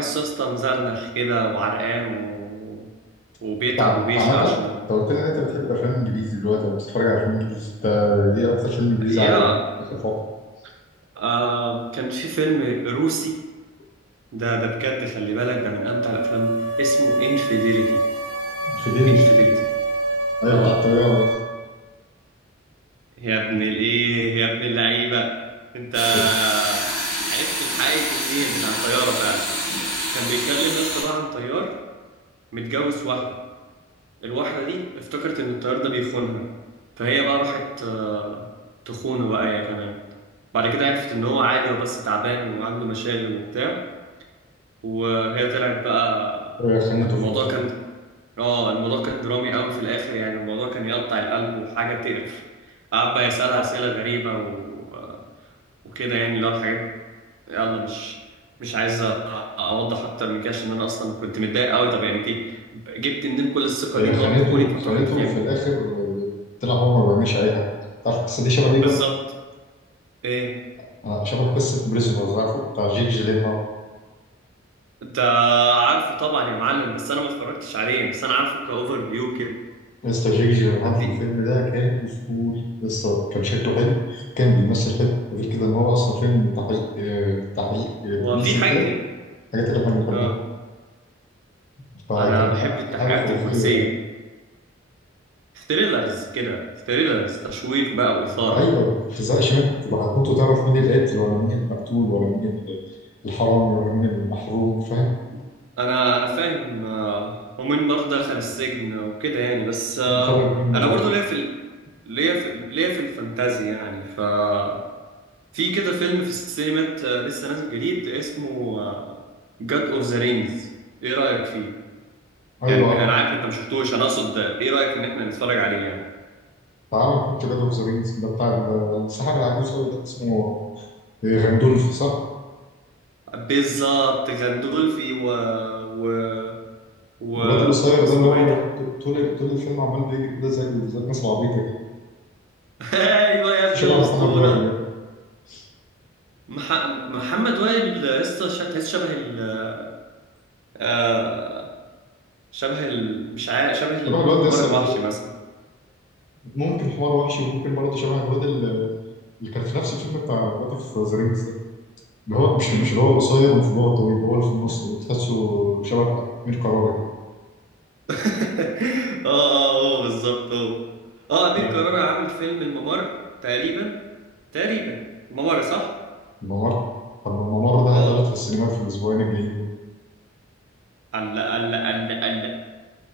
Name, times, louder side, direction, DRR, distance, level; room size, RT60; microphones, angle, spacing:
voice 1, 0.0-2.9 3.4-4.8 9.1-9.6 11.2-13.4 14.3-16.5 16.8-18.0 19.1-19.5 20.5-20.7 23.2-25.3 25.7-26.9 27.3-29.4 30.1-31.7 32.5-33.2 34.2-36.4 37.0-38.5 38.9-40.0 40.5-43.8 44.8-46.5 47.0-47.8 48.4-52.4 52.9-55.2 56.0-56.9 57.5-58.2 58.6-65.3 68.8-69.1 70.2-70.5 75.0-79.6 80.8-81.1 88.1-89.0 90.1-90.3 92.1-93.9 95.6-98.6 105.8-110.4 110.7-111.5 112.1-114.8 115.5-119.2 119.6-120.7 121.0-121.7 122.7-126.0 133.3-136.5 137.2-137.9 138.2-138.6 142.8-144.6 146.5-149.9 150.7-151.7 152.5-155.2 162.7-162.9 168.1-170.8 171.3-173.1 173.4-173.9 174.5-175.0 175.3-175.9 177.9-178.2 181.1-182.5, right 3 dB, 75° right, 3 dB, 0.4 m, -23 dB
voice 2, 3.8-4.5 4.9-9.5 10.0-10.2 18.7-19.3 20.4-21.3 46.6-47.4 64.0-67.6 68.0-69.0 71.0-73.6 80.0-88.8 89.5-90.3 92.1-93.8 98.5-102.8 103.2-105.1 110.1-111.0 122.6-123.0 126.9-130.7 131.2-132.1 137.4-138.6 139.0-141.6 143.7-144.7 145.5-145.6 154.1-154.8 156.5-158.9 159.4-161.5 162.3-166.9 171.6-171.7 176.4-176.8 177.2-179.6, left 1 dB, 40° left, 0 dB, 0.4 m, -21 dB
sound 1, 15.4-21.3, right 2 dB, 55° right, 0.7 m, -21 dB
sound 2, 25.9-31.0, equal, ahead, 0.9 m, -26 dB
2.9 x 2.2 x 2.4 m, 1.3 s
head